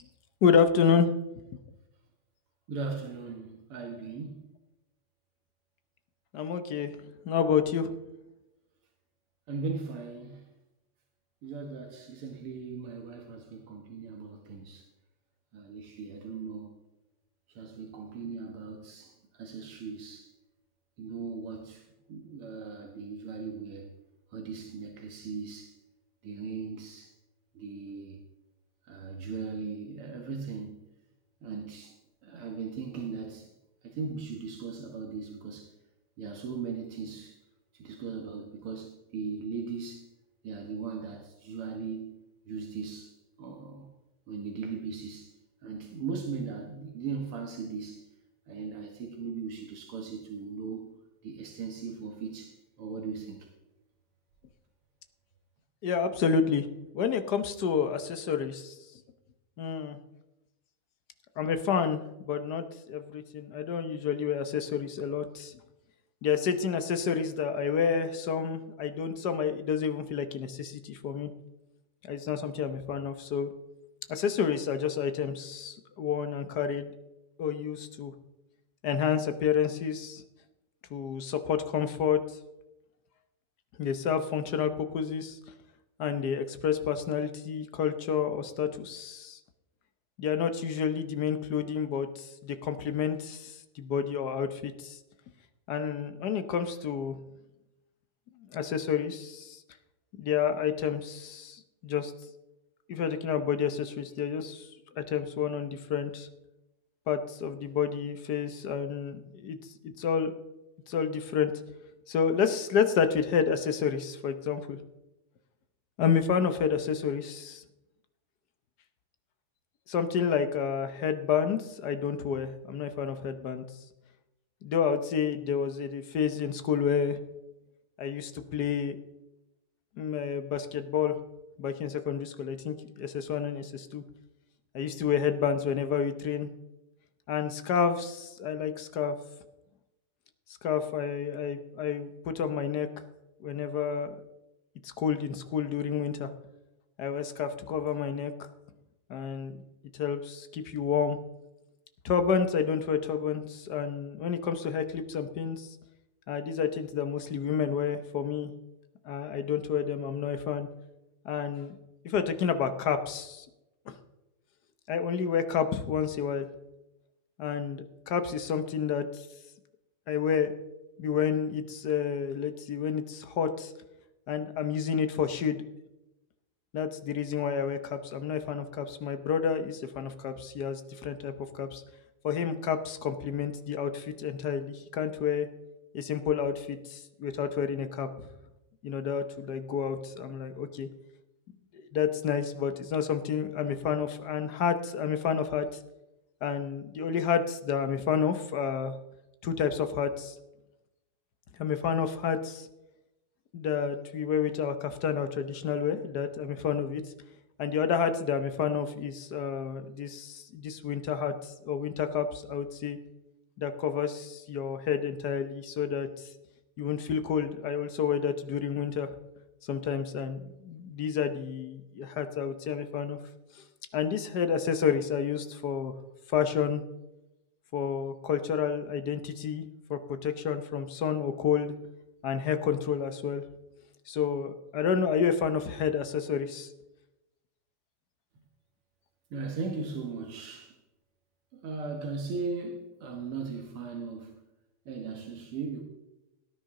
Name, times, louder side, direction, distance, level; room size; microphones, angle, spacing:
voice 1, 0.4-1.1 6.3-7.0 7.2-7.9 55.8-56.7 56.9-59.0 59.6-60.0 61.4-65.5 66.2-71.3 72.0-73.5 74.1-76.9 77.4-78.1 78.8-80.2 80.9-82.2 83.8-85.4 86.0-89.4 90.2-95.0 95.7-97.2 98.5-99.6 100.2-102.1 102.9-104.7 105.0-106.3 107.1-109.6 109.8-110.3 110.9-111.5 112.1-114.8 116.0-117.6 119.9-123.6 124.6-127.2 128.0-129.0 130.0-131.1 131.6-134.0 134.7-136.5 137.3-139.2 140.6-142.9 143.4-144.2 144.8-146.3 147.0-148.5 149.1-149.6 149.9-151.2 152.0-155.8 156.3-158.5 159.0-160.7 161.2-161.8 162.0-163.5 164.9-166.5 167.4-169.3 170.1-170.5 171.0-173.7 174.3-175.6 176.7-181.8 182.2-185.5 185.9-188.1 188.8-190.9 191.7-195.7 196.4-198.9 199.4-200.4 201.6-202.7 203.5-207.0 207.6-213.0 213.6-216.3 216.8-219.1 219.7-223.2 223.9-225.9 226.3-226.8 227.7-229.6 229.9-231.7 232.2-233.4 234.1-236.7, left 7 dB, 60° left, 1.3 m, -29 dB
voice 2, 2.7-4.4 9.5-10.5 11.4-14.9 15.5-16.7 17.5-20.3 21.0-23.9 24.3-25.8 26.2-27.2 27.5-28.2 28.8-30.8 31.4-32.0 32.2-33.5 33.8-35.7 36.2-37.4 37.7-40.1 40.4-43.9 44.3-48.1 48.5-51.0 51.2-53.5 239.3-240.8 241.5-244.4 244.9-245.8, right 5 dB, 90° right, 2.3 m, -38 dB
18.0 x 9.8 x 3.7 m
omnidirectional pair, 2.4 m